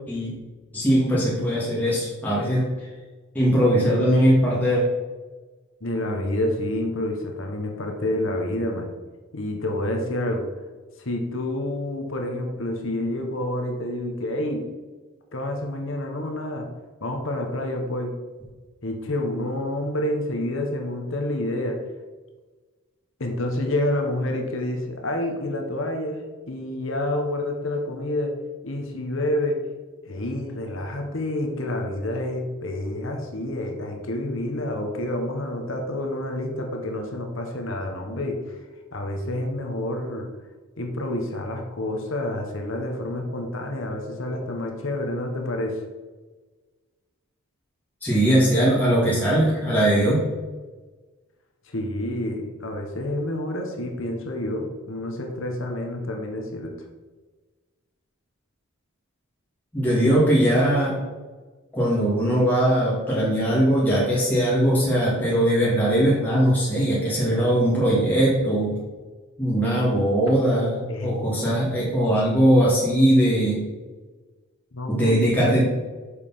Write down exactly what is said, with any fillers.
y siempre se puede hacer eso. A veces improvisar también es parte de... De la vida, sí, improvisar también es parte de la vida, man. Y te voy a decir algo. Si tú, por ejemplo, si yo llego ahora y te digo que, hey, ¿qué vas a hacer mañana? No, nada, vamos para la playa, pues. Y che, uno, hombre, enseguida se monta en la idea. Entonces llega la mujer y que dice, ay, y la toalla, y ya guardaste la comida, y si llueve, hey, relájate, que la vida es, es así, es- hay que vivirla, ok, vamos a anotar todo en una lista para que no se nos pase nada, no, hombre, a veces es mejor improvisar las cosas, hacerlas de forma espontánea, a veces sale hasta más chévere, ¿no te parece? Sí, así a, lo a lo que salga, a la de Dios. Sí, a veces es mejor así, pienso yo, uno se estresa menos, también es cierto. Yo digo que ya cuando uno va a planear algo, ya que sea algo, o sea, pero de verdad, de verdad, no sé, ya que se le da un proyecto, una boda o cosas, eh, o algo así de, No, de, de, carre-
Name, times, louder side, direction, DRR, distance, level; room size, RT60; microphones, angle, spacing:
voice 1, 0.7-2.7 3.3-4.8 48.0-50.2 59.7-61.0 61.7-68.8 69.4-73.6 74.9-75.7, right 1 dB, 10° left, -8 dB, 2.1 m, -20 dB
voice 2, 5.8-8.9 9.3-10.5 11.0-14.6 15.3-16.7 17.0-18.1 18.8-21.8 23.2-26.2 26.5-28.3 28.6-29.6 30.0-38.6 38.9-40.3 40.8-45.8 51.6-56.9 70.9-71.2 74.7-75.1, left 1 dB, 60° left, 3 dB, 1.2 m, -28 dB
6.6 x 5.2 x 5.6 m, 1.3 s
head